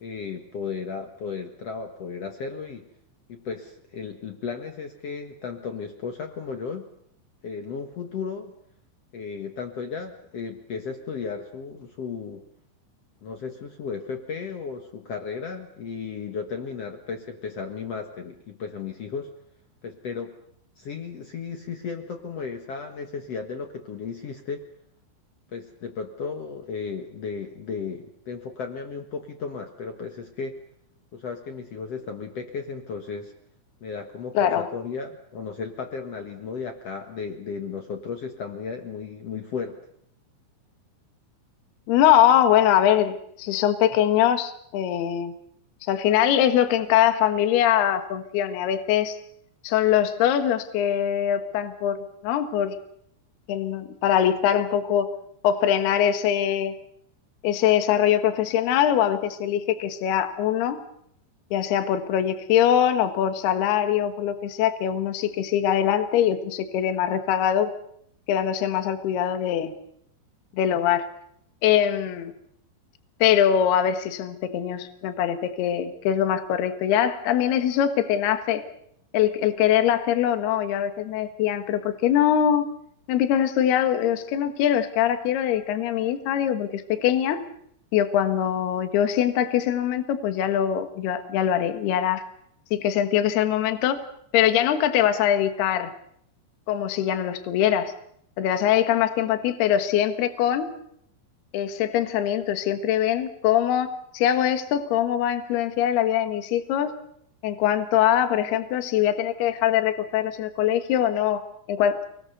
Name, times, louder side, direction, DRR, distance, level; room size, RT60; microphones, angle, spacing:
voice 1, 0.0-2.8 3.3-6.8 7.4-8.5 9.1-12.4 13.2-19.3 19.8-20.3 20.8-24.6 25.5-30.5 31.1-33.3 33.8-39.8, left 5 dB, 85° left, 5 dB, 1.3 m, -34 dB
voice 2, 34.3-34.7 41.9-45.3 45.9-49.2 49.6-52.0 52.2-52.8 53.5-55.1 55.4-56.7 57.4-60.8 61.5-67.7 68.3-69.7 70.5-71.1 71.6-72.3 73.2-78.6 79.1-82.7 83.1-87.4 87.9-92.2 92.7-94.0 94.3-95.9 96.7-97.9 98.4-100.7 101.5-103.9 104.1-106.9 107.4-111.4 111.7-112.0, left 10 dB, 65° left, 9 dB, 3.2 m, -22 dB
29.0 x 21.0 x 6.8 m, 0.72 s
omnidirectional pair, 5.5 m